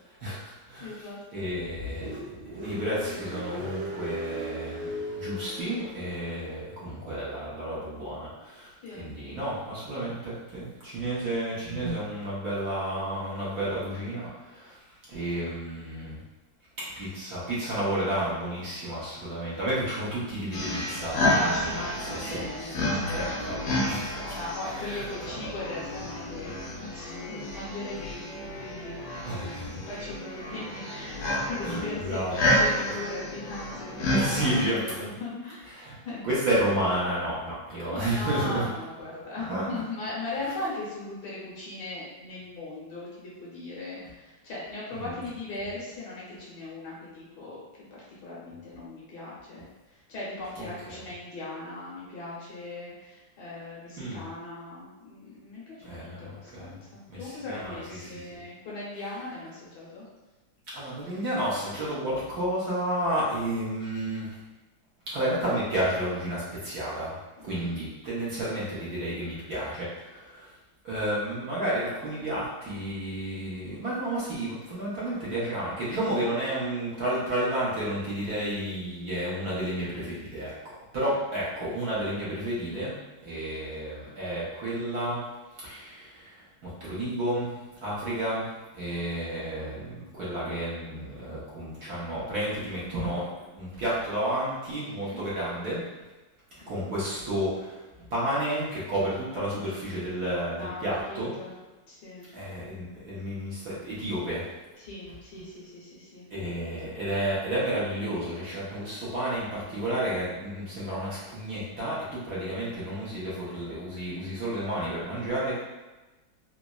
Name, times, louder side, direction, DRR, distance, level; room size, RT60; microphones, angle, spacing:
voice 1, 0.2-0.9 1.3-4.9 5.2-8.7 9.0-14.7 15.1-16.2 16.8-22.9 23.1-25.0 29.2-29.7 31.6-32.4 34.1-35.1 35.7-36.0 36.2-38.7 39.4-39.7 44.9-45.1 50.6-50.7 54.0-54.2 55.8-56.6 57.1-58.4 60.7-64.3 65.1-67.2 67.4-70.5 70.8-82.9 83.2-85.2 85.6-88.5 88.7-93.3 93.5-95.8 96.7-101.3 102.3-104.5 105.1-105.2 106.3-115.6, right 1 dB, 60° right, -9 dB, 1.3 m, -31 dB
voice 2, 0.8-1.5 8.8-9.1 21.3-23.9 24.3-35.6 36.0-36.3 37.9-60.0 67.4-67.7 94.8-95.2 96.6-96.9 100.6-101.5 101.9-102.3 104.8-106.9, left 2 dB, 65° left, -7 dB, 1.4 m, -39 dB
Car, 1.4-6.8, equal, 75° right, 1.6 m, -37 dB
sound 1, 20.5-34.7, left 1 dB, 85° left, 1.3 m, -30 dB
3.9 x 2.0 x 2.3 m, 1.1 s
omnidirectional pair, 2.0 m